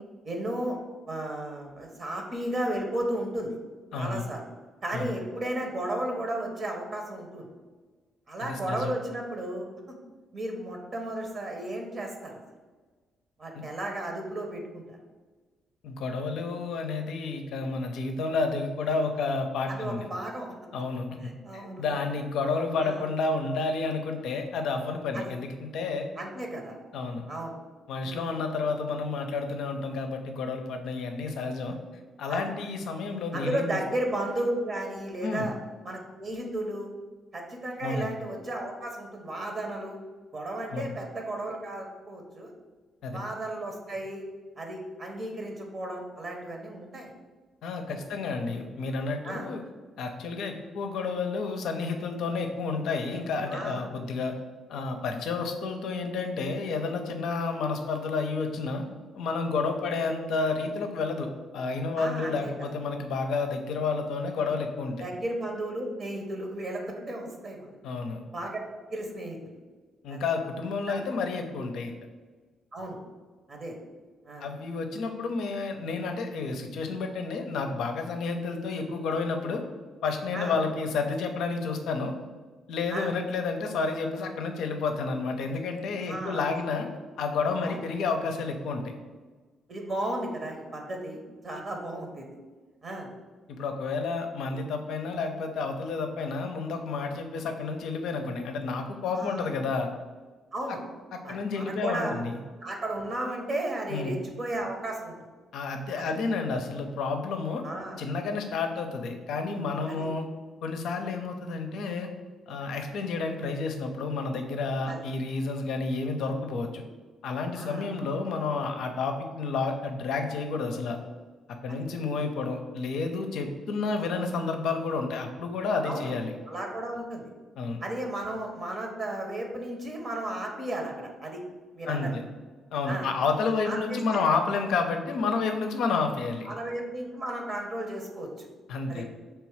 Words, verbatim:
ఎన్నో ఆహ్, సాఫీగా వెళ్ళిపోతూ ఉంటుంది చాలా అవును. సార్లు. కానీ అవును. ఎప్పుడైనా గొడవలు కూడా వచ్చే అవకాశం ఉంటుంది. అలా అది సహజం. గొడవలొచ్చినప్పుడు మీరు మొట్టమొదటిసారి ఏం చేస్తారసలు? వాటినెలాగా అదుపులో పెట్టుకుంటారు? గొడవలు అనేది ఇక మన జీవితంలో అది కూడా ఒక పార్ట్ అది ఒక అండి. భాగం. అవును. అవును. దాన్ని గొడవలు ఆ! పడకుండా ఉండాలి అనుకుంటే అది అవ్వని పని. అది ఎందుకంటే అంతే కదా! అవును. అవును. మనుషులం అన్న తర్వాత మనం మాట్లాడుతూనే ఉంటాం కాబట్టి గొడవలు పడడం ఇయన్నీ సహజం. అది. అలాంటి సమయంలో అందులో నేనేం చేస్ దగ్గర బంధువులు గాని, లేదా హ్మ్. మన స్నేహితులు ఖచ్చితంగా అవునండి. ఇలాంటివి వచ్చే అవకాశం ఉంటుంది. వాదనలు, గొడవంటే అవును. పెద్ద గొడవలు కాకపోవచ్చు. అదే. వాదనలొస్తాయి. అది అంగీకరించకపోవడం అలాంటివన్నీ ఉంటాయి. ఆ! ఖచ్చితంగా అండి. మీరన్నట్టు ఆ! యాక్చువల్‌గా ఎక్కువ గొడవలు సన్నిహితులతోనే ఎక్కువుంటాయి. ఇంకా అంటే ఆ! ఆహ్, కొద్దిగా ఆహ్, పరిచయస్తులతో ఏంటంటే ఏదన్నా చిన్న మనస్పర్ధలు అయ్యి వచ్చినా మనం గొడవ పడేంత రీతిలోకి వెళ్ళదు. అయిన ఆ! వాళ్ళు అంతే కదా! లేకపోతే మనకి బాగా దగ్గర వాళ్ళతోనే గొడవలెక్కువుంటాయి. దగ్గర బంధువులు, స్నేహితులు వీళ్ళతోటే వస్తాయి మనకి. అవును. బాగా దగ్గర స్నేహితులు. ఇంకా అది. కుటుంబంలో అయితే మరీ ఎక్కువుంటాయి ఇక. అవును. అదే. ఆ! అవి వచ్చినప్పుడు మే నేనంటే ఏ సిట్యుయేషన్ బట్టండి. నాకు బాగా సన్నిహితులతో ఎక్కువ గొడవైనప్పుడు ఫస్ట్ నేను ఆ! వాళ్ళకి సర్ది చెప్పడానికి చూస్తాను. లేదు ఆ! వినట్లేదంటే సారీ చెప్పేసి అక్కడి నుంచి ఎళ్ళిపోతాననమాట. ఎందుకంటే ఆ! ఎక్కువ అది. లాగినా ఆ గొడవ మరీ అవును. పెరిగే అవకాశాలెక్కువుంటాయి. ఇది బావుంది కదా! ఈ పద్ధతి. చాలా బావుందిది. ఆ! ఇప్పుడు ఒకవేళ మనది తప్పైనా లేకపోతే అవతలది తప్పైనా ముందు ఒక మాట చెప్పేసి అక్కడి నుంచి ఎళ్ళిపోయాననుకోండి. అంటే నాకు కోపం ఉంటది ఆ! గదా! అవును. అక్ అక్కడి మరి నుంచి మనం కూడా ఎళ్ళిపోయామనుకోండి అక్కడ ఉన్నామంటే అది హ్మ్. రెచ్చిపోయే అవకాశం ఉంటుంది. ఆ! అదే అది. అదేనండి అసలు ప్రాబ్లము ఆ! చిన్నగానే స్టార్ట్ అవుతది. కానీ మనము అది. కొన్నిసార్లు ఏమవుతదంటే ఆహ్, ఎక్స్‌ప్లెయిన్ చేయడానికి ట్రై చేసినప్పుడు మన దగ్గర అది. ఈ రీజన్స్ గాని ఏమి దొరకకపోవచ్చు. అలాంటి ఆ! సమయంలో మనం ఆ టాపిక్‌ని లా డ్రాగ్ చేయకూడదసల. అక్కడి అది. నుంచి మూవ్ అయిపోవడం. లేదు చెప్తున్నా వినని సందర్భాలు కూడా ఉంటాయి. అప్పుడు కూడా అదే అవును. చేయాలి. అలా కూడా ఉంటుంది. అవును. అదే మనం మన త వైపు నుంచి మనం ఆపియాలక్కడ. అది అంతే. మీరన్నది. అవును. ఆ! ఆ అవతల వైపు నుంచి మనం ఆపేస్తే ఆపలేం కాబట్టి మన వైపు నుంచి మనం ఆపేయాలి. మన వైపు నుంచి మనం కంట్రోల్ చేసుకోవచ్చు. అంతే. అది.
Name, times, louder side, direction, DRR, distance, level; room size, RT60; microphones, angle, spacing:
voice 1, 0.2-0.8 1.1-3.5 3.9-4.4 4.8-7.5 8.3-10.0 10.3-12.4 13.4-15.0 19.7-20.5 21.2-21.8 22.8-23.0 25.1-25.3 26.2-26.8 27.3-27.6 28.0-28.2 32.3-32.4 33.3-35.5 35.8-36.9 37.3-40.0 40.3-42.5 43.1-44.2 44.6-47.1 47.9-48.0 49.2-49.5 53.5-53.9 62.0-62.5 65.0-67.7 68.3-68.6 68.9-69.5 70.1-70.3 70.9-71.0 72.7-73.0 73.5-73.8 74.2-74.5 80.3-80.6 82.9-83.1 86.1-86.5 87.6-87.8 89.7-92.3 92.8-93.1 99.1-99.5 100.5-100.8 101.2-102.2 102.6-105.1 106.0-106.1 107.6-108.0 109.9-110.1 112.6-112.8 114.9-115.1 117.6-117.9 125.8-126.2 126.5-127.3 127.8-131.4 131.7-132.1 132.8-133.1 133.6-134.2 136.5-138.5 138.9-139.0, right 1 dB, 45° right, 2 dB, 0.9 m, -34 dB
voice 2, 3.9-4.3 4.9-5.1 8.4-8.9 13.5-13.6 15.8-20.0 20.7-26.1 26.9-27.2 27.9-31.8 32.2-33.8 35.2-35.5 37.8-38.1 40.7-40.9 43.0-43.3 47.6-49.6 50.0-54.4 54.7-58.8 59.1-61.3 61.5-65.0 67.8-68.2 70.0-71.9 74.4-79.6 80.0-82.1 82.7-86.9 87.2-88.8 93.6-99.9 100.7-100.8 101.1-102.3 103.9-104.2 105.5-107.6 108.0-110.3 110.6-112.1 112.5-116.8 117.2-121.0 121.6-126.3 127.6-127.8 131.9-132.2 132.7-136.5 138.7-139.1, left 4 dB, 65° left, 5 dB, 0.5 m, -30 dB
3.3 x 3.1 x 4.6 m, 1.4 s
hypercardioid pair, 45°, 0 cm